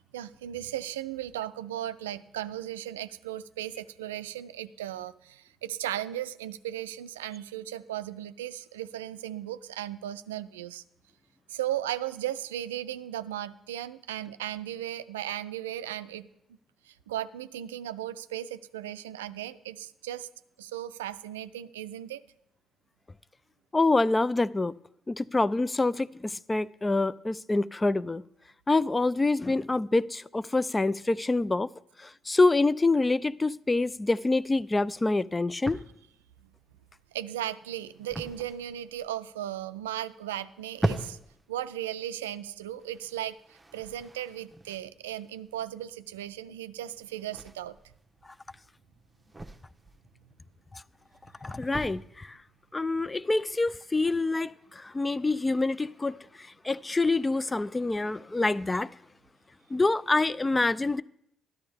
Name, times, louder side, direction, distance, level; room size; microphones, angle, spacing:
voice 1, 0.1-10.8 11.5-16.3 16.9-20.3 20.6-22.2 37.1-41.2 41.5-43.4 43.7-47.8, right 12 dB, 85° right, 0.3 m, -36 dB
voice 2, 23.7-24.8 25.1-28.2 28.7-31.7 32.3-35.8 51.4-52.0 52.7-54.5 54.9-56.2 56.6-58.9 59.7-61.0, left 2 dB, 25° left, 0.4 m, -26 dB
sound 1, 33.8-53.6, right 1 dB, 15° right, 1.0 m, -42 dB
13.0 x 11.5 x 3.4 m
hypercardioid pair, 45°, 0 cm